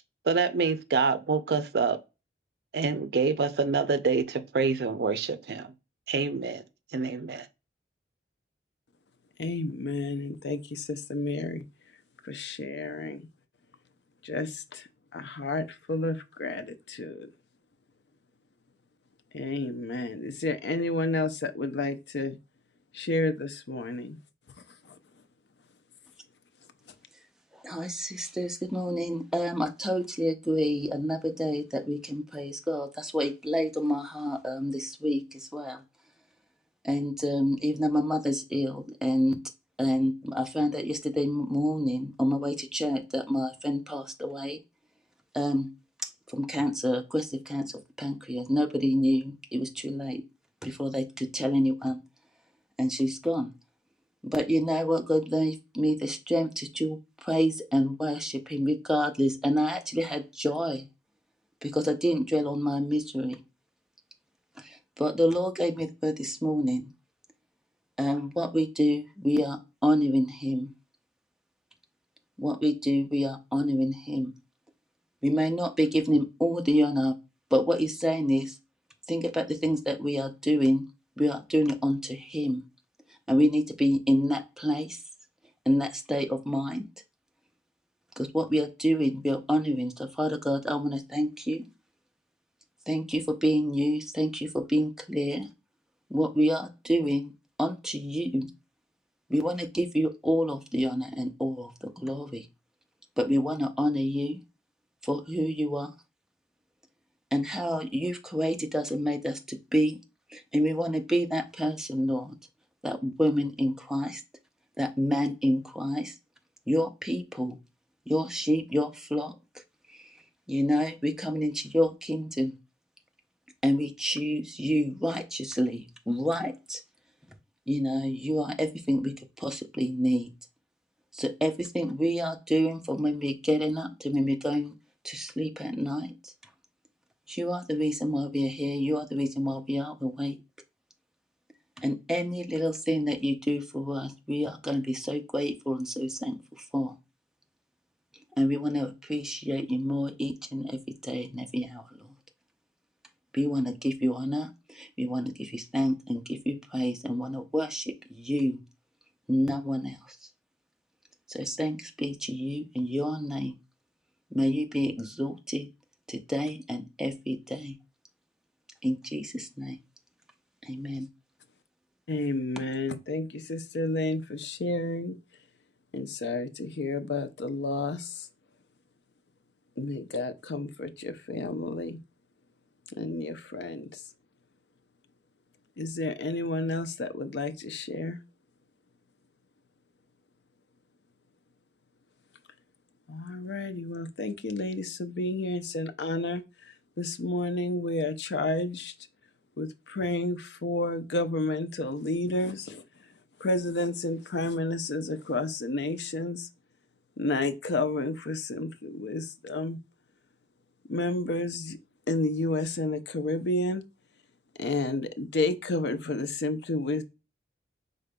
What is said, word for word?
So that means God woke us up and gave us another day to praise and worship him. Amen and amen. Amen. And thank you, Sister Mary, for sharing. Just a heart full of gratitude. Amen. Is there anyone else that would like to share this morning? Hi, sisters. Good morning. Um, I totally agree. Another day that we can praise God. That's what He laid on my heart um, this week as well. And um, even though my mother's ill, and and I found out yesterday morning on my way to church that my friend passed away um, from cancer, aggressive cancer of the pancreas. Nobody knew. It was too late before they could tell anyone, and she's gone. But you know what? God gave me the strength to still praise and worship Him regardless. And I actually had joy because I didn't dwell on my misery. But the Lord gave me the word this morning. And what we do, we are honouring Him. What we do, we are honouring Him. We may not be giving Him all the honour, but what He's saying is, think about the things that we are doing. We are doing it unto Him. And we need to be in that place, in that state of mind. Because what we are doing, we are honouring. So, Father God, I want to thank you. Thank you for being you. Thank you for being clear. What we are doing unto you, we want to give you all of the honour and all of the glory. But we want to honour you for who you are and how you've created us and made us to be. And we want to be that person, Lord. That woman in Christ, that man in Christ, your people, your sheep, your flock. You know, we're coming into your kingdom and we choose you righteously, right. You know, you are everything we could possibly need. So everything we are doing from when we're getting up to when we're going to sleep at night, you are the reason why we are here. You are the reason why we are awake. And any little thing that you do for us, we are going to be so grateful and so thankful for. And we want to appreciate you more each and every day and every hour, Lord. We want to give you honour. We want to give you thanks and give you praise and want to worship you, no one else. So thanks be to you in your name. May you be exalted today and every day. In Jesus' name, amen. Amen. Thank you, Sister Lynn, for sharing. And sorry to hear about the loss. May God comfort your family and your friends. Is there anyone else that would like to share? All righty. Well, thank you, ladies, for being here. It's an honor. This morning we are charged with praying for governmental leaders, presidents and prime ministers across the nations, night covering for Simply Wisdom members in the U S and the Caribbean, and day covering for the Simply Wisdom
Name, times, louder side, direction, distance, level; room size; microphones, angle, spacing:
voice 1, 0.3-2.0 2.7-5.7 6.1-6.6 6.9-7.5, right 4 dB, 65° right, 0.4 m, -26 dB
voice 2, 9.4-11.6 12.2-13.3 14.2-17.3 19.3-22.4 22.9-24.2 24.9-25.0 172.1-175.2 175.9-178.3 179.8-182.0 182.9-184.0 185.8-188.2 193.1-196.4 197.0-198.9 199.6-202.8 203.4-206.5 207.2-209.8 210.9-211.8 212.1-213.8 214.6-217.0, left 2 dB, 80° left, 0.5 m, -31 dB
voice 3, 27.6-35.8 36.8-39.4 39.8-44.6 45.3-45.7 46.0-50.2 50.6-52.0 52.8-53.5 54.2-60.9 61.6-63.4 64.6-66.9 68.0-70.7 72.4-74.3 75.2-77.2 77.5-78.6 79.1-80.9 81.2-82.6 83.3-85.0 85.7-86.8 88.2-91.7 92.9-95.5 96.1-97.3 97.6-98.5 99.3-102.5 103.2-104.4 105.0-105.9 107.3-110.0 110.3-112.4 112.8-114.2 114.8-116.1 116.7-117.6 118.1-119.6 119.9-120.2 120.5-122.6 123.6-126.8 127.7-130.3 131.1-134.7 135.0-136.3 137.3-140.4 141.8-146.9 148.4-152.1 153.3-158.6 159.3-160.2 161.3-163.5 164.3-165.7 166.1-167.8 168.8-169.8 170.6-171.1, equal, 5° right, 0.5 m, -28 dB
5.1 x 3.7 x 2.2 m
head